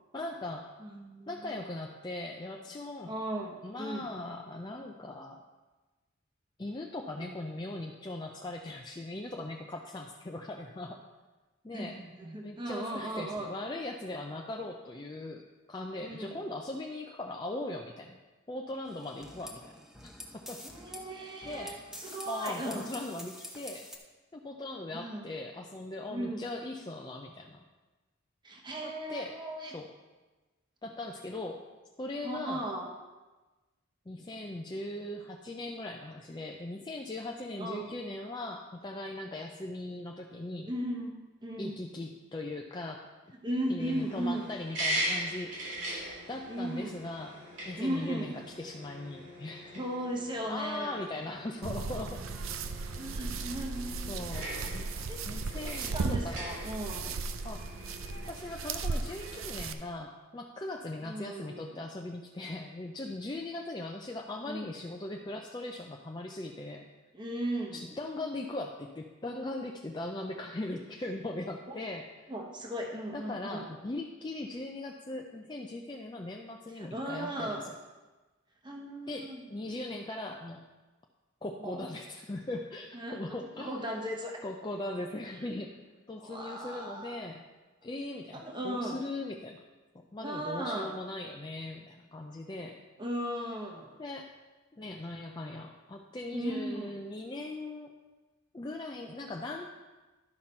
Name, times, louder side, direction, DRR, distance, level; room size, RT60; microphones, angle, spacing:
voice 1, 0.1-0.7 1.3-3.1 3.6-5.4 6.6-11.0 11.6-12.0 12.4-15.4 15.7-18.2 18.5-19.8 20.3-20.6 21.4-21.8 22.3-23.9 24.3-27.6 28.8-29.3 29.7-29.9 30.8-31.6 32.0-32.6 34.1-40.7 41.6-43.1 43.7-45.6 46.3-49.8 50.5-52.2 54.1-54.5 54.7-54.9 55.3-56.4 57.4-57.7 58.3-66.8 67.7-72.3 73.1-77.6 79.1-80.6 81.4-84.0 84.4-85.7 86.1-87.4 87.8-89.6 89.9-92.8 94.0-94.3 94.7-97.9 98.5-99.7, left 2 dB, 20° left, 1 dB, 0.4 m, -39 dB
voice 2, 0.8-1.6 3.1-4.1 7.2-7.3 11.7-13.5 16.0-16.4 20.6-22.9 24.9-25.3 26.1-26.5 28.4-29.8 32.2-32.9 37.6-37.9 40.7-41.8 43.4-44.5 46.5-47.0 47.8-48.4 49.8-51.1 53.0-54.5 55.1-55.2 55.6-57.2 61.0-61.8 64.5-64.7 67.1-67.9 71.7-71.8 72.3-73.7 76.7-77.7 78.6-79.4 81.6-81.8 82.9-83.2 83.6-84.4 85.3-85.4 86.2-87.2 88.3-89.0 90.2-90.9 93.0-93.9 96.3-96.9, right 1 dB, 20° right, 0 dB, 1.1 m, -37 dB
sound 1, 18.8-24.0, left 1 dB, ahead, 0.8 m, -47 dB
sound 2, 43.8-59.7, equal, 60° right, 2.2 m, -41 dB
sound 3, 51.6-59.7, right 4 dB, 85° right, 0.5 m, -36 dB
12.0 x 5.7 x 4.3 m, 1.2 s
head